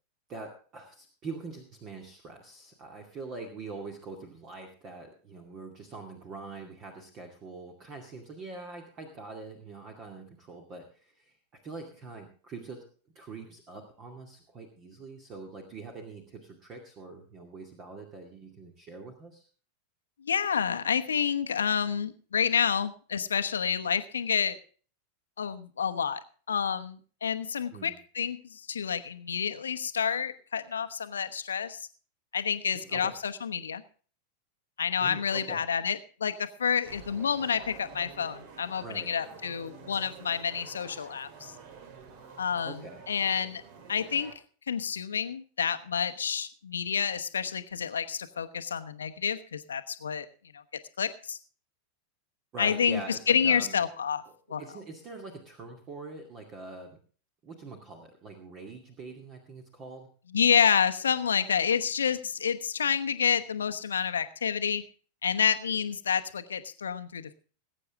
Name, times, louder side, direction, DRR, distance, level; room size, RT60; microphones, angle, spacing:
voice 1, 0.3-12.9 13.1-19.5 27.7-27.9 32.8-33.1 35.0-35.6 38.8-39.2 42.6-43.0 52.5-53.8 54.6-57.0 57.4-60.1, right 3 dB, 30° right, 3 dB, 2.3 m, -44 dB
voice 2, 20.2-24.6 25.4-26.2 26.5-31.9 32.3-33.8 34.8-41.5 42.4-43.6 43.9-44.3 44.7-50.2 50.5-50.6 51.0-51.4 52.6-54.2 54.5-54.6 60.3-64.8 65.2-67.3, left 7 dB, 70° left, 9 dB, 1.0 m, -29 dB
sound 1, 36.8-44.4, right 5 dB, 50° right, 2.1 m, -49 dB
20.5 x 9.0 x 3.6 m, 0.41 s
figure-of-eight pair, 90°, 0 cm